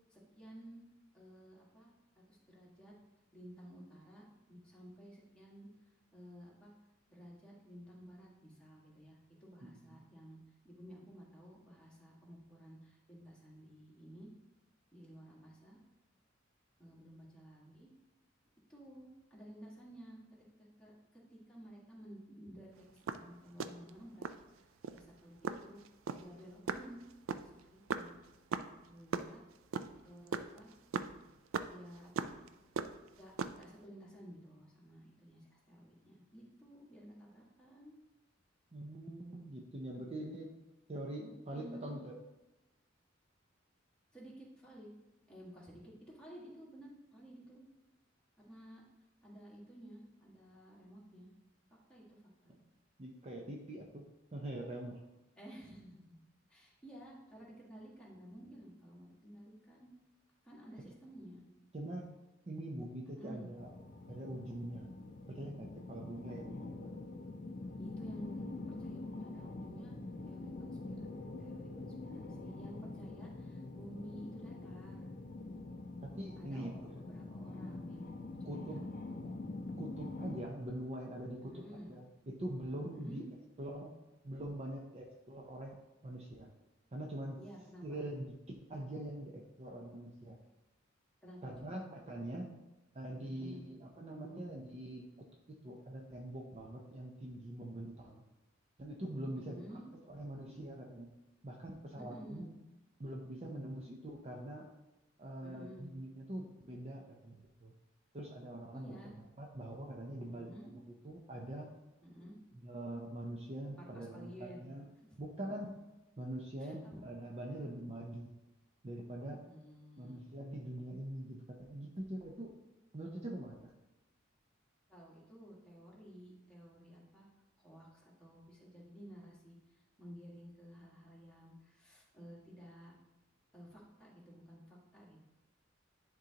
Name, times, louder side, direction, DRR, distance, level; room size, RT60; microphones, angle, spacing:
voice 1, 0.1-0.8 1.1-1.9 2.3-2.9 3.3-5.7 6.1-6.7 7.1-10.4 10.6-14.3 14.9-15.8 16.8-17.9 18.7-24.3 24.6-25.8 26.1-27.0 27.4-28.2 28.9-29.4 30.0-30.7 31.7-32.3 33.1-37.9 41.2-42.0 44.1-44.9 45.3-47.6 48.4-48.8 49.2-51.3 51.7-52.6 55.4-56.2 56.5-59.9 60.4-61.5 63.0-63.5 67.8-70.0 70.2-71.1 71.4-75.1 76.3-78.2 78.5-78.9 81.4-81.9 82.9-83.2 87.4-88.0 91.2-91.8 93.2-93.7 99.3-99.8 102.0-102.5 105.4-105.9 108.7-109.2 110.2-110.7 112.0-112.4 113.8-114.7 115.1-115.2 116.6-117.1 119.4-120.2 124.9-127.3 127.6-129.5 130.0-133.0 133.5-135.3, equal, 5° left, -5 dB, 1.7 m, -53 dB
voice 2, 9.7-10.0 38.7-40.5 40.9-42.2 53.0-54.0 54.3-55.0 61.7-62.0 62.5-63.7 64.1-64.9 65.3-66.9 76.0-76.9 78.4-78.9 79.8-83.2 83.6-83.9 84.2-85.8 86.0-86.5 86.9-87.4 87.8-90.4 91.4-92.5 92.9-98.2 98.8-99.8 100.1-101.1 101.4-102.5 103.0-104.7 105.2-107.7 108.1-108.9 109.4-110.5 110.9-111.7 112.5-114.9 115.2-115.8 116.2-118.3 118.8-119.4 120.0-122.5 122.9-123.7, right 1 dB, 35° right, 0 dB, 0.6 m, -44 dB
sound 1, 22.8-24.4 24.8-25.1 25.4-29.3 29.5-32.5 32.7-33.7, right 5 dB, 85° right, 0.4 m, -38 dB
(GF) Metal wire fence vibrating in the wind, 63.6-80.4, left 2 dB, 45° left, 0.5 m, -45 dB
10.5 x 3.8 x 2.9 m, 1.0 s
head